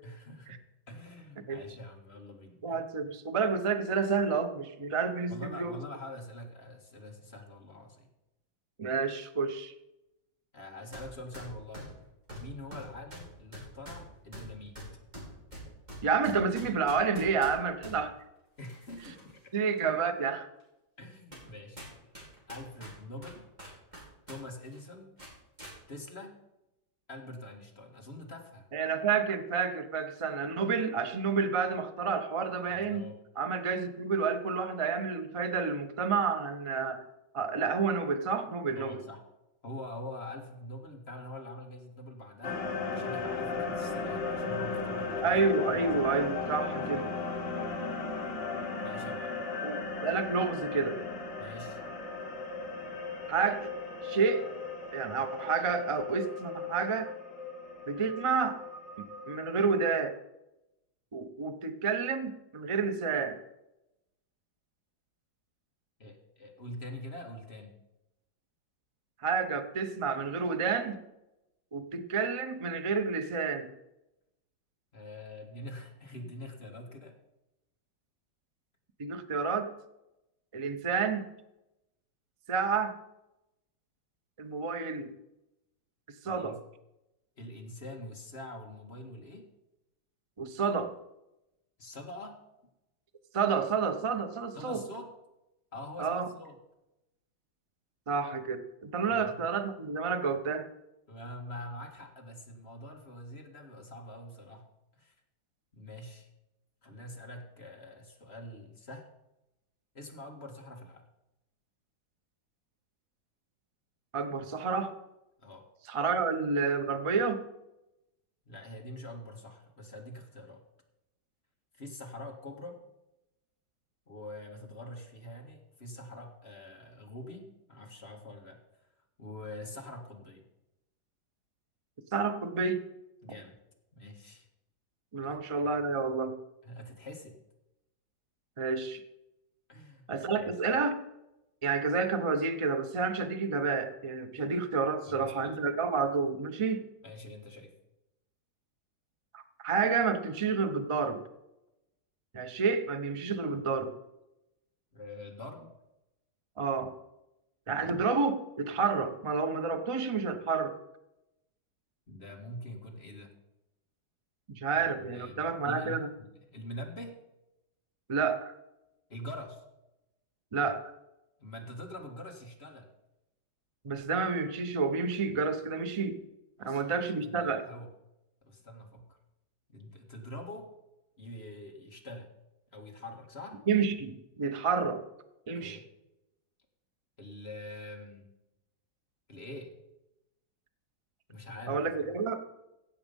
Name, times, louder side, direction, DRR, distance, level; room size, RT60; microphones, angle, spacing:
voice 1, 0.0-0.6 0.9-2.8 5.3-8.1 10.5-11.9 12.3-14.8 18.6-19.6 21.0-21.9 22.5-23.5 24.3-25.1 25.9-26.4 27.1-28.7 32.7-33.1 38.8-39.2 39.6-45.9 46.9-47.0 48.8-49.4 51.4-51.8 66.0-67.8 74.9-77.2 86.2-86.6 87.4-89.5 91.8-92.4 94.5-95.1 95.7-96.6 99.0-99.5 101.1-104.6 104.9-105.1 105.7-106.3 106.8-109.1 109.9-111.0 115.4-115.7 118.5-120.6 121.7-122.8 124.1-128.6 129.2-130.5 133.2-133.6 134.0-134.5 135.2-135.4 136.6-137.4 139.7-140.1 140.4-140.6 145.1-145.5 147.0-147.7 154.9-155.7 157.8-157.9 162.1-163.3 164.7-167.2 169.1-169.6 171.4-172.9 176.6-177.9 178.4-179.2 179.7-180.7 181.2-182.3 182.7-183.6 185.5-185.9 187.2-188.3 189.3-189.7 191.3-191.9, left 1 dB, 35° left, 2 dB, 1.9 m, -45 dB
voice 2, 2.6-5.7 8.8-9.7 16.0-18.1 19.5-20.5 28.7-33.1 33.4-37.0 37.3-39.0 45.2-47.0 49.6-51.0 53.3-53.7 54.0-54.4 54.9-57.1 57.9-58.6 59.3-60.2 61.1-63.4 69.2-71.0 71.7-73.7 79.0-79.7 80.5-81.3 82.5-83.0 84.4-85.1 86.2-86.6 90.4-90.9 93.3-94.8 96.0-96.3 98.1-100.7 114.1-114.9 115.9-117.4 132.1-132.8 135.1-136.3 138.6-139.0 140.1-141.0 141.6-146.8 149.3-151.2 152.3-153.9 156.6-156.9 157.7-160.7 164.5-166.1 168.1-168.5 170.5-170.8 173.8-176.2 176.6-177.7 183.7-185.0 185.5-185.8 191.7-192.4, right 5 dB, 55° right, 8 dB, 0.3 m, -30 dB
sound 1, 10.9-11.1 11.3-18.0 18.6-19.4 19.8-19.9 20.6-20.7 21.3-21.5 21.8-24.4 24.6-24.8 25.2-25.7, equal, 20° right, 4.8 m, -45 dB
sound 2, 42.4-59.9, left 4 dB, 65° left, 2.4 m, -36 dB
16.5 x 7.3 x 5.3 m, 0.92 s
omnidirectional pair, 2.2 m